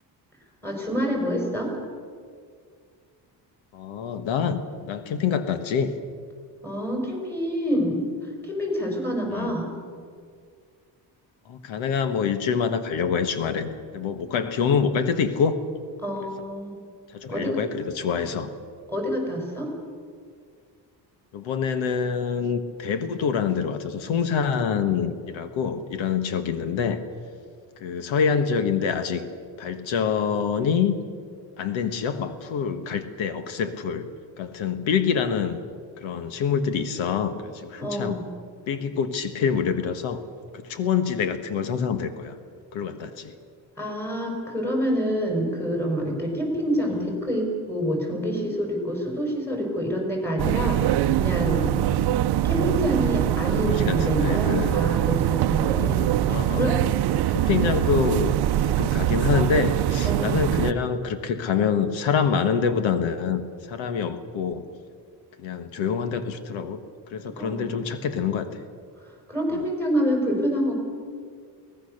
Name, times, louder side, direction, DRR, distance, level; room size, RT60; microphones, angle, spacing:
voice 1, 0.6-1.7 6.6-8.1 8.4-9.7 16.0-16.7 17.3-17.6 18.9-19.7 37.8-38.2 43.8-51.7 52.4-56.1 56.5-56.8 60.0-60.4 67.4-67.8 69.3-70.7, equal, 5° left, 0 dB, 5.3 m, -27 dB
voice 2, 3.7-5.9 9.3-9.5 11.5-15.6 17.1-18.5 21.3-27.0 27.8-29.2 29.6-30.9 31.6-34.1 34.4-35.6 36.0-38.2 38.7-40.2 40.5-42.4 42.7-43.3 47.0-47.1 53.6-54.9 56.3-56.9 57.3-58.4 58.6-63.4 63.7-64.7 65.4-66.8 67.1-68.7 69.5-69.6, left 6 dB, 90° left, 9 dB, 1.5 m, -26 dB
sound 1, 50.4-60.7, right 12 dB, 60° right, 0.7 m, -23 dB
23.5 x 18.5 x 6.7 m, 2.1 s
cardioid pair, 155°, 45 cm